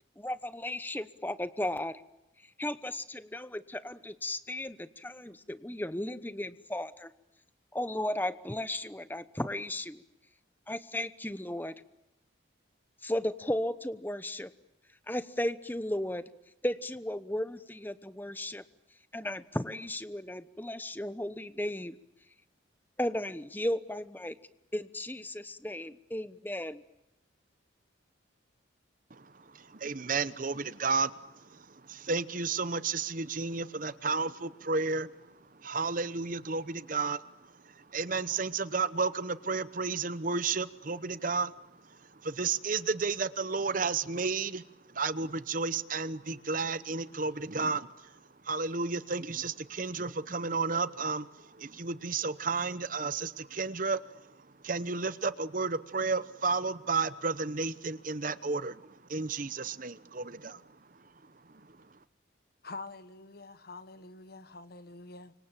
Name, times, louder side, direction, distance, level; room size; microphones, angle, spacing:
voice 1, 0.2-2.0 2.6-7.1 7.7-10.0 10.7-11.7 13.0-14.5 15.1-16.2 16.6-18.6 19.1-22.0 23.0-24.4 24.7-26.8, left 1 dB, 10° left, 1.0 m, -35 dB
voice 2, 29.1-44.6 44.9-61.9, right 4 dB, 40° right, 0.9 m, -33 dB
voice 3, 62.6-65.3, left 3 dB, 50° left, 1.3 m, -46 dB
29.5 x 25.5 x 7.5 m
head